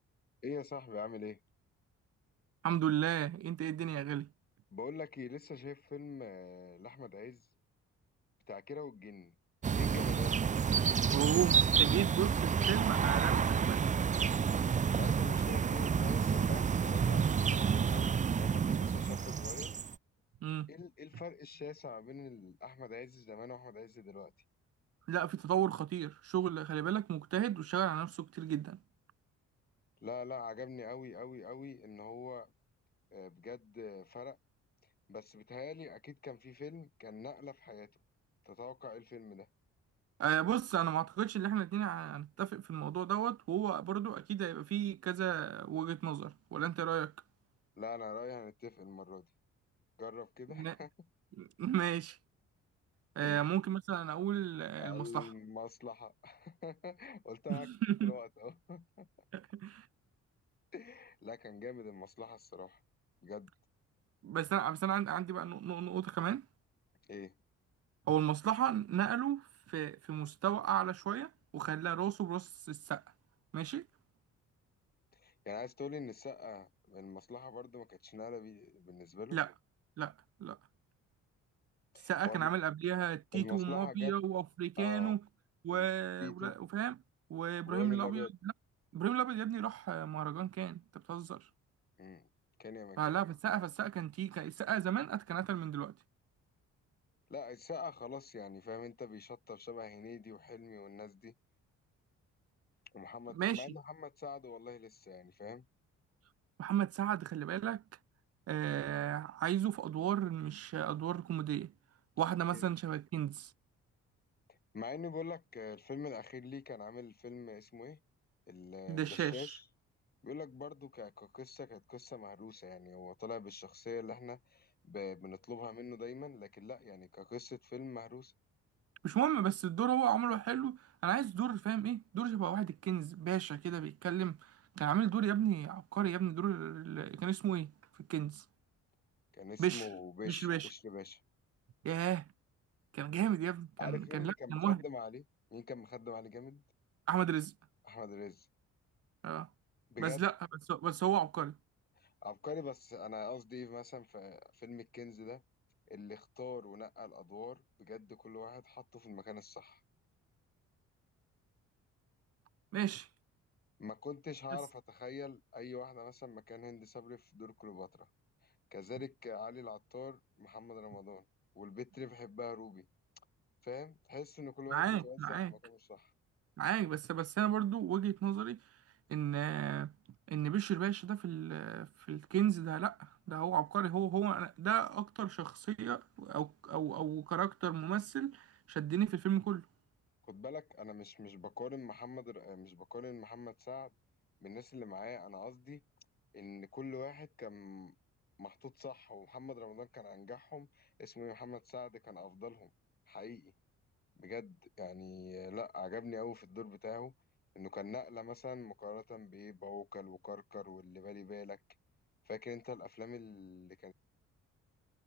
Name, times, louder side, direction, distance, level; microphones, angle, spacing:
voice 1, 0.4-1.4 4.7-7.4 8.5-9.3 9.8-10.5 15.0-19.7 20.7-24.3 30.0-32.5 33.1-34.4 35.1-37.9 38.5-39.5 47.8-49.3 50.0-50.9 53.2-53.5 54.8-57.7 58.0-59.1 60.7-62.8 63.2-63.5 67.1-67.3 75.2-79.4 81.9-82.5 83.3-84.1 84.8-85.2 85.7-85.9 86.2-86.5 87.7-88.3 92.0-92.3 92.6-93.2 97.3-101.3 102.9-105.7 112.5-112.7 114.7-118.0 118.5-119.6 120.2-128.3 139.3-141.2 143.8-145.2 145.5-146.6 147.8-148.5 149.9-150.2 152.0-155.4 155.9-159.8 163.8-168.1 168.7-171.2 171.6-172.9 173.6-176.1 190.3-193.9 194.4-195.8 196.3-197.9 198.4-202.7 203.1-203.5 204.2-207.1 207.6-211.6 212.3-213.9, left 5 dB, 30° left, 2.2 m, -45 dB
voice 2, 2.6-4.3 11.1-13.9 20.4-20.7 25.1-28.8 40.2-47.1 50.5-50.8 51.4-52.2 53.2-55.3 57.5-58.2 59.3-59.9 64.2-66.5 68.1-73.0 73.5-73.9 79.3-79.5 80.0-80.1 80.4-80.6 82.1-85.2 85.6-87.0 87.3-88.5 88.9-91.5 93.0-95.9 103.3-103.6 106.6-107.8 108.5-111.7 112.2-113.5 118.9-119.6 129.0-137.7 138.1-138.4 139.6-139.9 140.2-140.7 141.8-142.2 142.9-144.8 147.1-147.5 149.2-149.5 150.0-150.4 150.7-151.6 162.7-163.1 164.5-164.6 174.7-175.5 176.6-178.6 179.1-179.9 180.3-189.7, right 11 dB, 50° right, 0.8 m, -34 dB
sound 1, 9.6-19.9, right 6 dB, 25° right, 0.5 m, -30 dB
cardioid pair, 90°, 30 cm